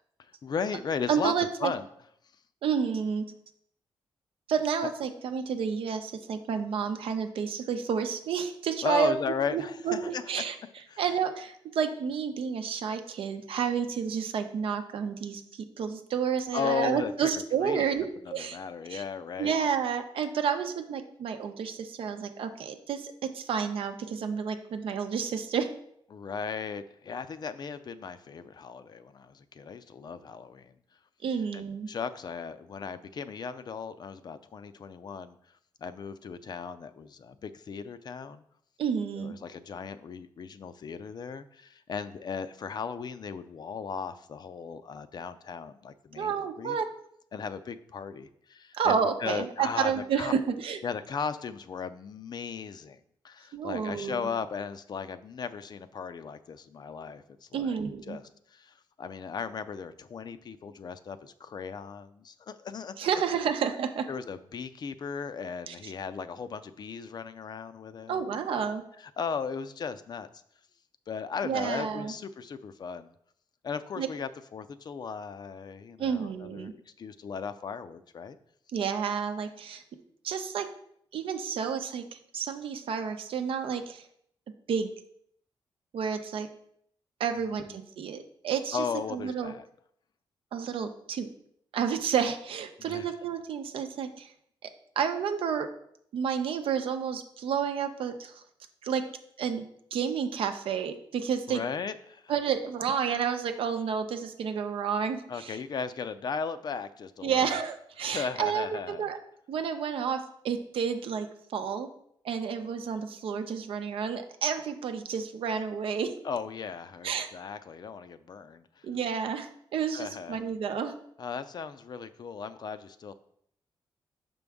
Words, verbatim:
Right, right, it's Until lots of it's like fun. mhm. But now Uh it's like coming to the US, it's like my mom kind of basically forced me to try Oh, is that right? everything slowly. And, uh, like, me being a shy kid, having to just, like, knock on these people's doors, and I I Oh, was the so trick or treating, scared. that's another matter, yeah, right. Yeah, and but I was with, like, my older sister, I was like, "Okay, this it's fine now because I'm, like, with my older sister." Right. Yeah, I think that may have been my favorite holiday when I was a kid, I used to love Halloween. And Mhm. shucks, I, uh when I became a young adult, I was about twenty, twenty-one, I moved to a town that was a big theater town. There was, Mhm. like, a giant re regional theater there, and, eh, for Halloween, they would wall off the whole, uh, downtown, like, the main Oh, street, what? and have a big party. And Oh, because okay. I thought ah, it the co was yeah, the costumes were amazing. Like, I show Oh. up, and it's like, I've never seen a party like this in my life, it's like, Mhm. just I mean, I remember there were twenty people dressed up as crayons. There was a beekeeper, and he had, like, a whole bunch of bees running around with Oh, him. wow. Oh, it was just nuts. But I don't know, it Yeah. was super, super fun. And, of course, Like we got the fourth of July, you know, another Mhm. excuse to let off fireworks, right? Yeah, like, just, like even so, it's like some of these fireworks, they're not, like, big, where it's like everyone Mhm. can see it. It's just like Oh, a well, there's little that. a little toot, I would say. But in the Philippines, it's like eh, I remember my neighbors almost blowing up a like, an gaming cafe because they Right? put it wrong, and I was like, "Oh, no, this is gonna go wrong." Okay, you guys gotta dial it back just a Yeah. little. And I remember when it went off, it did, like, fall, and it was on the floor just running around, everybody just ran away. Oh, yeah, exactly, you don't wanna get burned. Yeah, it was just funny, though. Oh, that sounds really cool, I'm glad you still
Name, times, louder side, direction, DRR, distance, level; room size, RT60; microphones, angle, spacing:
voice 1, 0.2-1.9 4.8-4.9 8.8-10.5 10.9-11.0 16.5-17.9 18.2-19.5 26.1-30.7 31.5-35.4 35.8-38.4 39.2-46.8 47.3-50.3 50.8-53.0 53.2-57.8 58.1-63.0 64.1-68.6 69.0-70.3 71.1-73.1 73.6-78.4 87.4-87.7 88.7-89.7 92.8-93.1 101.5-102.3 105.3-107.6 108.1-109.1 116.2-118.9 119.9-120.4 121.2-123.1, left 6 dB, 50° left, 12 dB, 0.4 m, -36 dB
voice 2, 1.1-1.7 2.6-3.3 4.5-10.5 11.0-18.6 18.9-19.0 19.4-25.7 31.2-31.9 38.8-39.3 46.2-46.9 48.7-50.8 53.5-54.3 57.5-58.2 63.0-64.1 65.7-65.9 68.1-68.8 71.4-72.1 74.0-74.1 76.0-76.7 78.7-79.8 80.2-80.7 81.1-82.0 82.3-84.0 84.7-84.9 85.9-86.5 87.2-88.9 89.1-89.5 90.5-91.3 91.7-94.3 95.0-95.7 96.1-98.4 98.8-99.0 99.4-99.6 99.9-101.6 102.3-105.6 107.2-109.2 109.5-111.3 111.5-111.9 112.2-116.1 117.0-117.3 118.8-120.9, right 7 dB, 75° right, 7 dB, 0.7 m, -30 dB
5.9 x 5.3 x 3.5 m, 0.68 s
cardioid pair, 85°, 9 cm